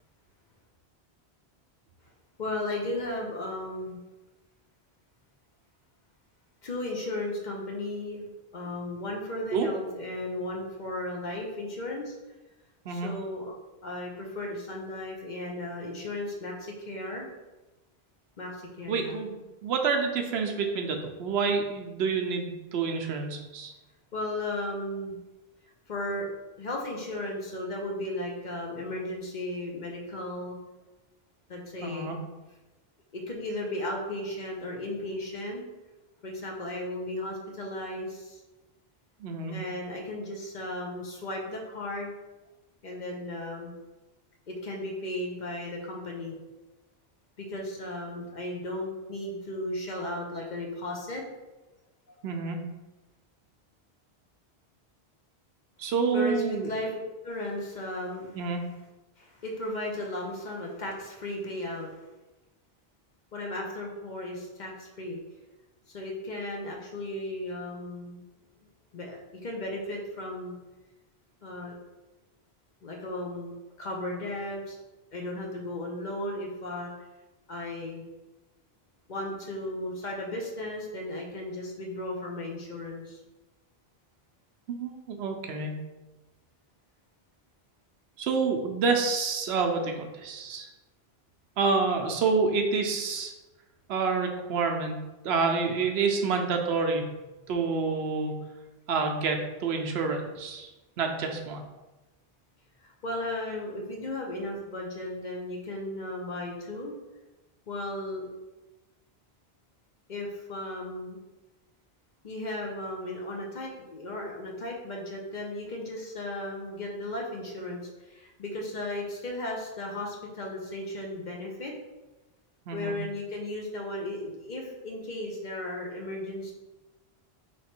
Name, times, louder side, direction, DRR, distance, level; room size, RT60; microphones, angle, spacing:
voice 1, 2.4-4.0 6.6-12.2 12.9-13.5 13.8-17.3 18.4-19.2 24.1-25.2 25.9-26.3 26.6-30.6 31.5-32.1 33.1-35.6 36.2-38.4 39.5-42.1 42.8-43.7 44.5-46.4 47.4-51.2 52.1-52.2 56.1-58.4 59.2-61.9 63.3-65.2 65.9-68.2 68.9-70.5 71.4-71.8 72.8-74.8 75.1-76.9 77.5-78.1 79.1-83.2 102.8-106.9 107.7-108.3 110.1-111.2 112.2-121.8 122.7-126.5, left 1 dB, 50° left, 0 dB, 0.8 m, -35 dB
voice 2, 18.9-19.4 19.6-23.7 31.8-32.2 39.2-39.6 52.2-52.6 55.8-56.7 58.3-58.6 84.7-85.8 88.2-90.7 91.6-93.3 93.9-97.1 97.5-98.4 98.9-100.7 101.0-101.6 122.7-123.0, right 4 dB, 80° right, 4 dB, 0.8 m, -28 dB
3.2 x 2.9 x 4.3 m, 1.1 s
omnidirectional pair, 1.1 m